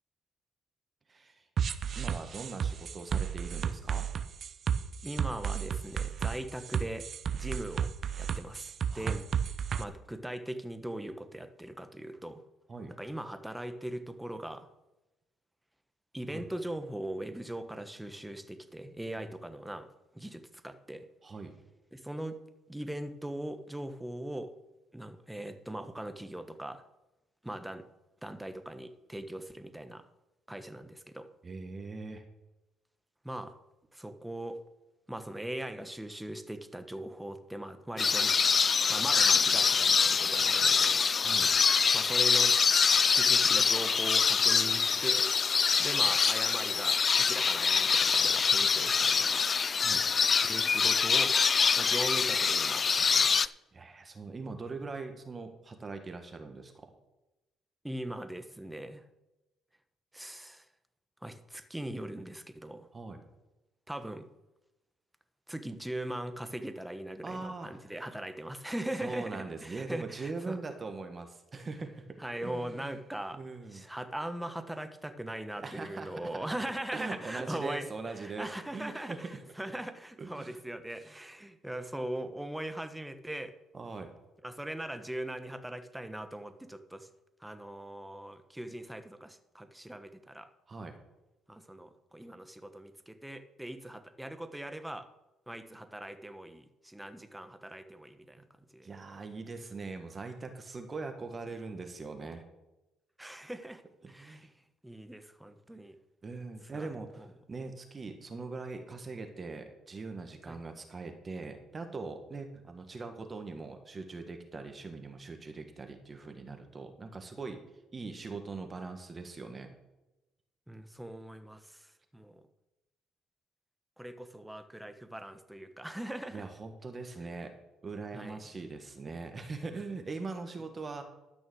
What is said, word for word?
今はどんな仕事をされているんですか？今はですね、在宅で事務をやってます。で、まあ、具体的にどういうことやってるかというと、はい。なんか今働いてるところが、イベント情報をウェブ上から収集してきて、エーアイ とかのな技術使って、はい。でそのイベントを情報をなん、えーっとまあ他の企業とか、まあ、団団体とかに提供するみたいな会社なんですけど、えまあそこ、まあその エーアイ が収集してきた情報ってまあ割と、まあ、まだ間違ってたりすることもあるんで、まあそれの収集してきた情報を確認して、でまあ誤りが明らかな誤りとかがあれば訂正したりとかいう仕事を、まあ、業務委託で今えー、その今どれぐらいその働いていらっしゃるんですか？今ですね、まあ、月によるんですけど、はい。多分月じゅうまん稼げたらいいなぐらいの感じで働いてます。そうなんですね。でも十分だと思います。はい、もうなんか、うん、はあんま働きたくないなっていうのを同じです、同じです。そうですよね。いや、そう思い始めて、はい。あ、それなら柔軟に働きたいなと思ってちょっとあのー求人サイトとかしか調べてたら、はい。まあ、そのこう今の仕事見つけて、でいつはたやることやれば、まあ、いつ働いてもいいし何時間働いてもいいみたいな感じいで。やー、いいですね。もう在宅すごい憧れるんですよね。いいです、本当に。うん。いや、でさも、もね、月そのぐらい稼げて、自由な時う、は間い、が使えて、であとね、あの違うことにも集中できたり、趣味にも集中できたりっていう風になると、なんかすごいいい仕事のバランスですよね。うん、そう思います。もうこれこそワークライフバランスというか。いや、本当ですね。羨はまい。しいですね。え、今の仕事は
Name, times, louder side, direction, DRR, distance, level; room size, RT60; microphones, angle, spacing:
voice 1, 1.1-1.5 1.9-4.1 8.9-9.2 12.7-12.9 16.3-16.5 19.2-19.3 21.2-21.5 31.4-32.2 41.2-41.5 44.6-44.9 49.8-50.0 53.7-56.9 62.9-63.2 67.2-67.9 69.0-73.0 73.3-73.8 75.6-76.5 76.9-79.2 80.2-80.6 81.0-81.3 83.7-84.1 90.7-91.0 98.8-102.4 104.0-104.5 106.2-117.6 117.9-119.7 126.3-127.5 127.8-131.0, right 3 dB, 30° right, 6 dB, 1.7 m, -41 dB
sound 1, 1.6-9.8, right 8 dB, 50° right, 0.7 m, -32 dB
voice 2, 5.0-7.1 7.3-7.9 8.2-9.2 9.8-12.4 13.0-14.7 16.1-19.9 20.1-21.1 21.9-22.4 22.7-24.5 24.9-26.8 27.4-27.9 28.2-30.0 30.5-31.3 33.2-33.5 33.9-34.6 35.1-38.3 38.9-41.0 41.9-42.6 43.1-45.3 45.8-49.4 50.4-51.4 51.8-53.5 57.8-59.0 60.1-60.7 61.2-62.9 63.9-64.3 65.5-70.6 72.2-73.4 73.7-77.9 78.1-83.5 84.4-87.1 87.4-90.5 91.5-95.1 95.5-98.9 103.2-104.5 104.8-106.0 106.7-106.9 107.2-107.3 110.5-110.6 120.7-122.4 124.0-126.5 128.1-128.4, right 1 dB, 5° right, 9 dB, 1.2 m, -40 dB
sound 2, 38.0-53.5, left 5 dB, 40° left, 0.3 m, -25 dB
13.0 x 6.3 x 6.4 m, 0.99 s
supercardioid pair, 75°, 0 cm